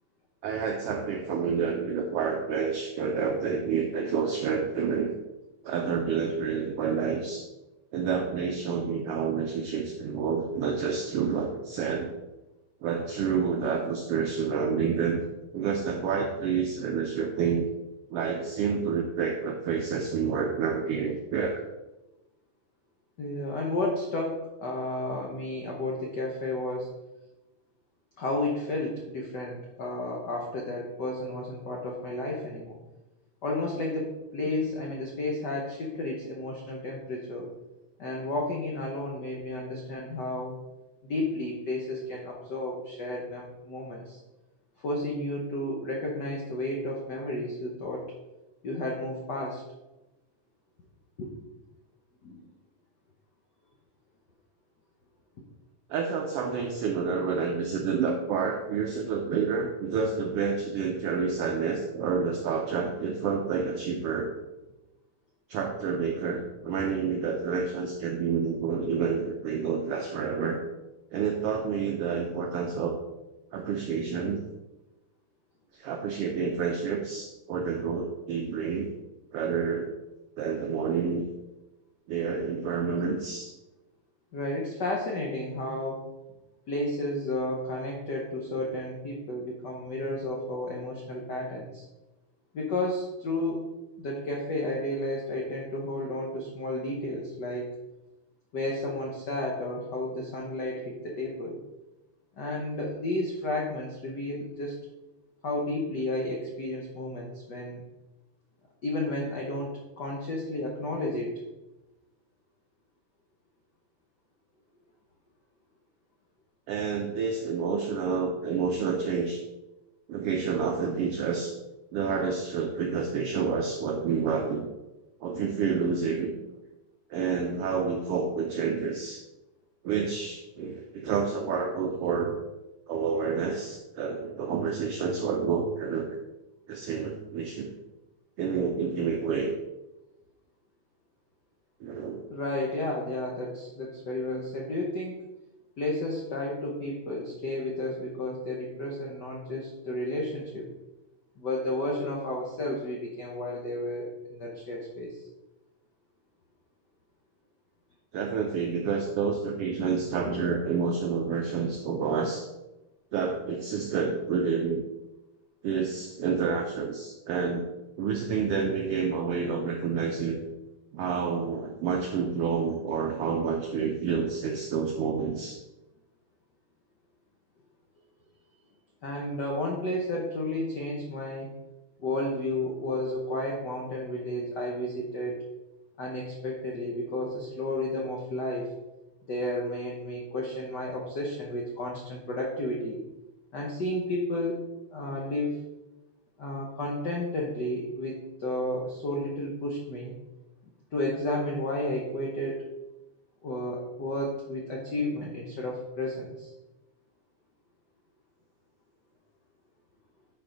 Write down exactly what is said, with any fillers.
I had something familiar with a park bench, but after it hit a close friend feeling. Other village really my lives. And that place showed me how relationships evolve, not just through what said, but through the atmosphere surrounding them. Because the quiet trees and the shifting light seem to reflect the places we were navigating there. Yeah, and what struck uh, me about the cafe was how it felt different uh, after that person wasn't part of my life anymore. Almost like the place, I mean, the space had shifted its emotional temperature, and walking in alone made me understand how deeply places can absorb shared mem- moments, forcing you to recognize the weight of memories you thought you had moved past. I felt something similar when I visited that park years ago later because the bench didn't carry sadness or nostalgia. It felt like a cheaper chapter maker, reminding me that connections can be meaningful even if they don't last forever. And it taught me the importance of appreciation, appreciating friendships for the growth they bring rather than the morning their impermanence. Right, it's fascinating how places uh, connected to certain people become mirrors of our emotional patterns. Because through that cafe, I realized I tend to hold on to small details like where someone sat or how the sunlight hit the table. And these fragments reveal just how deeply I experience moments when, even when I don't consciously acknowledge it. And this emotional emotional change location often teach us the hardest truth because they show us what we value, what we fear losing, and how we cope with changes, which becomes a powerful form of awareness that the conversations will go through the same mission in an intimate way. Right, yeah, yeah, that's that's very well said. Do you think places tied to people stay with us because they represent not just the relationship, but the version of ourselves we became while they were in that shared space? Definitely, because those locations capture emotional versions of us that existed within these interactions, and visiting them became a way of recognizing how much we've grown or how much we've healed since those moments. And uh, one place that truly changed my worldview was a quiet mountain village I visited unexpectedly because the slow rhythm of life there made me question my obsession with constant productivity. And seeing people uh, live uh, contentedly with uh, so little pushed me to examine why I equated uh, worth with achievement instead of presence.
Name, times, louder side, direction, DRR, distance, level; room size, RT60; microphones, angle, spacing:
voice 1, 0.4-5.1 5.6-7.5 7.9-12.1 12.8-15.2 15.5-17.7 18.1-21.6 34.4-34.5 55.9-64.3 65.5-70.6 71.1-73.0 73.5-74.4 75.7-78.9 79.3-79.9 80.4-81.3 82.1-83.5 116.7-119.4 120.1-121.5 121.9-124.7 125.2-126.3 127.1-129.2 129.8-132.4 132.9-136.2 136.7-137.7 138.4-139.5 141.8-142.2 158.1-162.5 163.1-164.8 165.6-167.7 168.0-170.4 170.9-175.6, right 6 dB, 85° right, 3 dB, 1.3 m, -29 dB
voice 2, 23.2-26.9 28.2-32.8 33.4-37.5 38.0-40.6 41.0-44.2 44.8-48.1 48.6-49.6 51.2-51.3 52.2-52.4 84.3-86.0 86.7-91.8 92.5-93.7 94.0-97.6 98.5-101.6 102.4-104.8 105.4-107.8 108.8-111.3 142.3-145.2 145.8-150.7 151.4-155.2 179.0-181.5 182.0-185.4 186.0-188.7 189.3-193.0 193.5-194.6 194.9-195.6 196.4-200.2 200.9-202.7 203.4-206.5, left 1 dB, 85° left, -1 dB, 0.9 m, -32 dB
10.5 x 4.4 x 3.8 m, 1.0 s
omnidirectional pair, 3.4 m